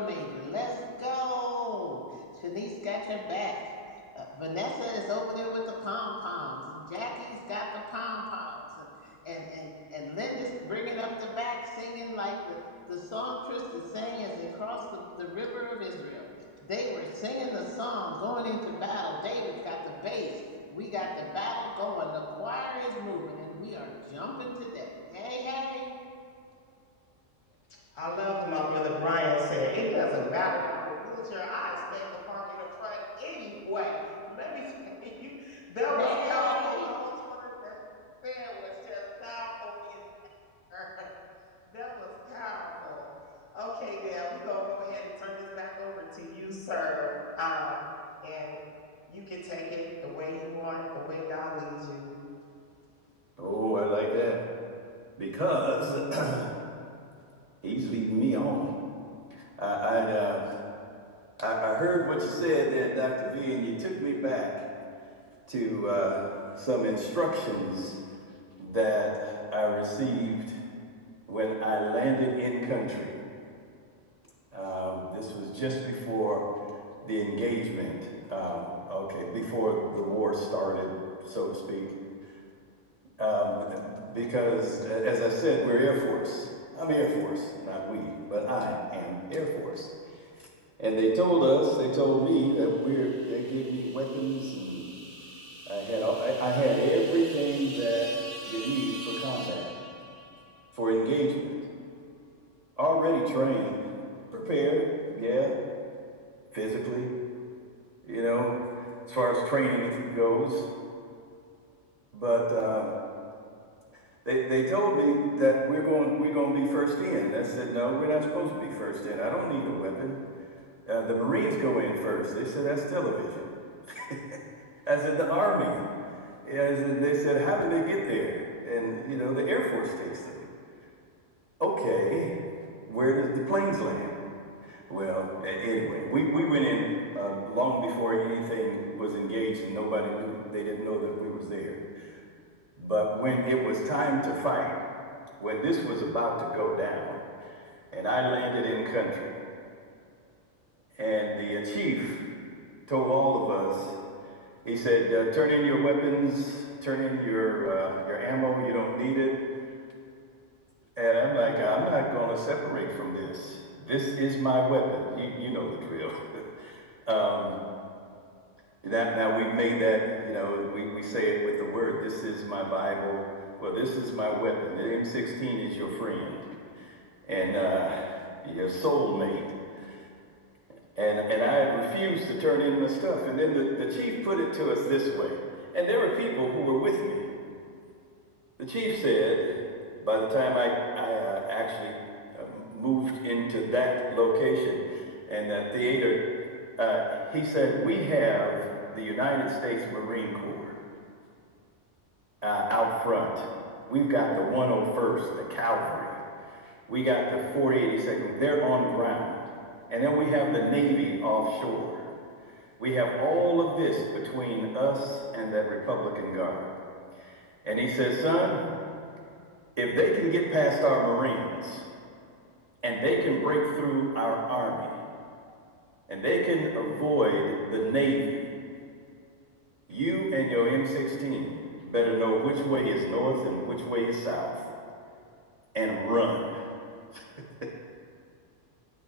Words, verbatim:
Let's go Shanice got your back. uh, Vanessa is over there with the pom-poms. Jackie's got the pom-poms, and, and, and Linda's bringing up the back, singing like the, the songstress is saying as they crossed the, the river of Israel. They were singing the song going into battle. David's got the bass, we got the battle going, the choir is moving, and we are jumping today. Hey, hey. I love my brother Brian said, it doesn't matter how good your eyes stay upon in the front anyway. Let me tell you, that was powerful. That was just powerful. That was powerful. Okay, now we're going to go ahead and turn this back over to you, sir. Um, and you can take it the way you want, the way God leads you. Oh, I like that. Because he's leading me on. I, I, uh, I, I heard what you said there, Doctor V, and you took me back to uh, some instructions that I received when I landed in country. Um, this was just before the engagement, um, okay, before the war started, so to speak. Um, because, as I said, we're Air Force. I'm Air Force, not we, but I am Air Force. And they told us, they told me that we're, they gave me weapons, and I had, I, I had everything that you need for combat, for engagement. Already trained, prepared, yeah, physically, you know, as far as training goes. But uh, They, they told me that we're going we're going to be first in. I said, no, we're not supposed to be first in. I don't need a weapon. Uh, the Marines go in first. They said, that's television. I said, the Army. And they said, how did they get there? And, you know, the Air Force takes them. Okay, where did the planes land? Well, anyway, we, we went in uh, long before anything was engaged, and nobody knew. They didn't know that we was there. But when it was time to fight, when this was about to go down, and I landed in country, and the chief told all of us, he said, uh, turn in your weapons, turn in your, uh, your ammo, you don't need it. And I'm like, I'm not going to separate from this. This is my weapon. You, you know the drill. um, That, now we made that, you know, we, we say it with the word, this is my Bible, well, this is my weapon. The M sixteen is your friend and uh, your soulmate. And, and I refused to turn in my stuff. And then the, the chief put it to us this way, and there were people who were with me. The chief said, by the time I, I uh, actually uh, moved into that location and that theater, uh, he said, we have the United States Marine Corps uh, out front. We've got the one oh first, the Cavalry. We got the four eighty-second, they're on ground. And then we have the Navy offshore. We have all of this between us and that Republican Guard. And he says, son, if they can get past our Marines and they can break through our Army and they can avoid the Navy, you and your M sixteen better know which way is north and which way is south, and run.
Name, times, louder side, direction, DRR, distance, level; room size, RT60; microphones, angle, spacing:
voice 1, 0.0-3.7 4.1-12.6 12.9-16.3 16.6-20.4 20.7-25.9 36.0-36.9, left 1 dB, 55° left, -2 dB, 0.3 m, -34 dB
voice 2, 27.9-34.0 34.3-34.7 35.0-37.1 37.4-37.7 38.2-40.0 40.7-41.1 41.7-43.1 43.5-47.9 48.2-48.6 49.1-52.1, left 2 dB, 85° left, -5 dB, 1.4 m, -33 dB
voice 3, 53.4-54.4 55.2-56.5 57.6-58.8 59.3-60.5 61.4-64.5 65.5-68.0 68.6-70.6 71.3-73.2 74.5-76.4 77.0-80.9 81.2-81.9 83.2-86.5 86.7-89.9 90.8-94.8 95.7-98.1 98.4-99.7 100.7-101.6 102.8-103.8 104.3-105.6 106.5-107.1 108.1-108.6 109.1-110.7 112.1-112.9 114.3-120.2 120.9-123.5 123.9-124.4 124.9-125.8 126.4-130.4 131.6-132.4 132.8-134.1 134.6-142.2 142.8-144.7 145.4-147.6 147.9-149.4 151.0-152.2 152.9-154.0 154.6-159.4 161.0-167.5 168.8-173.2 173.6-176.4 176.7-177.0 177.3-178.2 178.4-179.5 179.8-180.0 180.7-185.4 185.7-187.3 188.6-189.6 190.0-192.0 192.3-196.2 196.8-200.8 202.4-203.5 203.9-206.1 206.5-209.4 209.9-212.1 212.8-216.7 217.2-218.6 219.8-221.9 222.8-224.9 226.1-228.4 229.9-234.6 235.7-236.7 237.1-237.2 237.6-237.7, right 1 dB, 45° right, -3 dB, 0.6 m, -28 dB
sound 1, 92.4-100.4, right 1 dB, 80° right, 1.6 m, -43 dB
8.9 x 6.8 x 2.6 m, 2.4 s
omnidirectional pair, 1.3 m